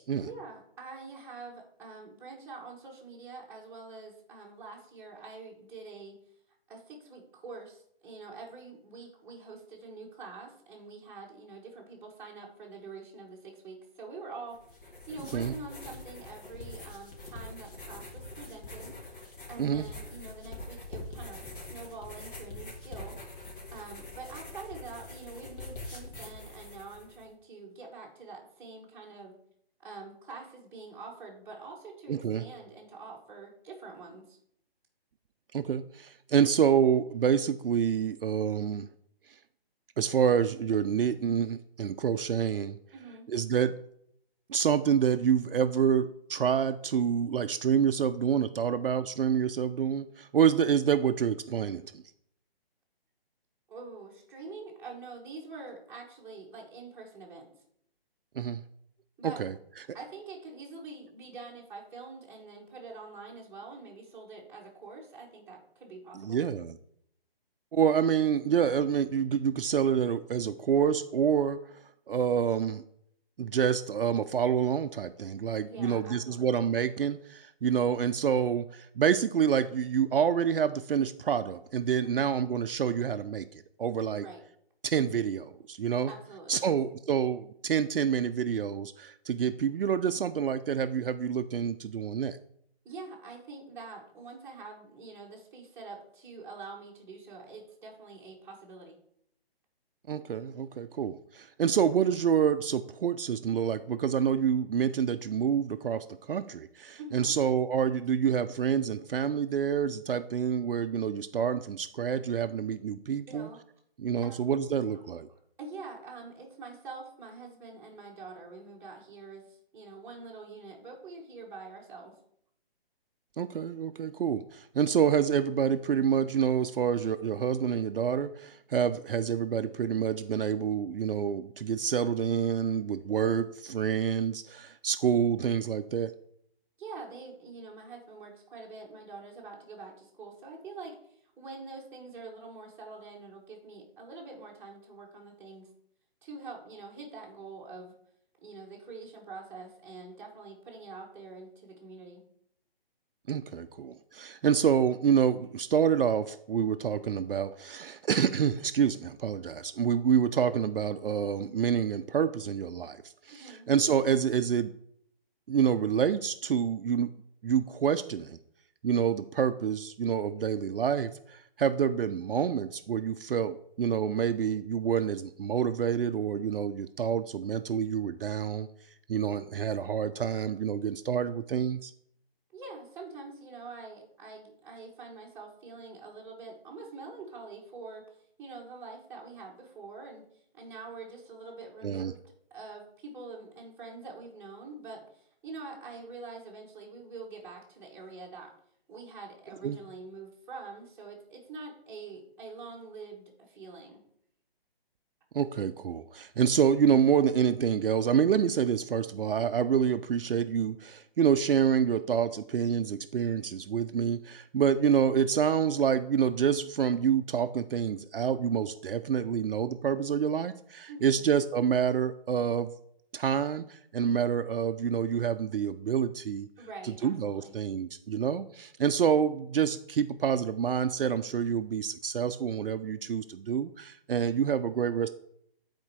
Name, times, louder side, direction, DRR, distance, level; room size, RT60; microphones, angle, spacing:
voice 1, 0.2-6.2 6.7-14.6 15.1-29.4 29.8-34.4 42.9-43.3 53.7-57.5 59.2-59.4 59.9-66.4 75.6-76.5 82.0-82.3 84.1-84.4 86.1-86.7 92.8-99.0 107.0-107.3 113.3-113.6 114.2-114.4 115.3-122.2 136.8-141.0 141.2-145.7 146.2-147.9 148.4-152.3 163.3-163.7 182.5-190.3 190.5-192.2 192.5-198.5 198.9-204.0 220.9-221.2 226.6-227.5, right 4 dB, 5° right, -4 dB, 1.3 m, -45 dB
sound 1, 14.5-27.2, left 2 dB, 55° left, 3.0 m, -44 dB
voice 2, 32.1-32.4 35.5-38.9 40.0-42.8 43.3-43.7 44.5-52.0 58.4-58.6 59.2-59.5 66.1-66.8 67.7-71.6 72.1-72.8 73.4-84.3 84.8-86.1 86.5-92.4 100.1-113.5 114.0-115.3 123.4-136.1 153.3-164.7 165.5-167.1 167.4-168.4 168.8-178.7 179.1-181.9 191.8-192.1 199.6-199.8 205.3-222.7 223.1-226.5 226.8-235.1, right 8 dB, 65° right, 10 dB, 0.5 m, -27 dB
9.7 x 4.5 x 4.6 m, 0.69 s
hypercardioid pair, 155°, 30 cm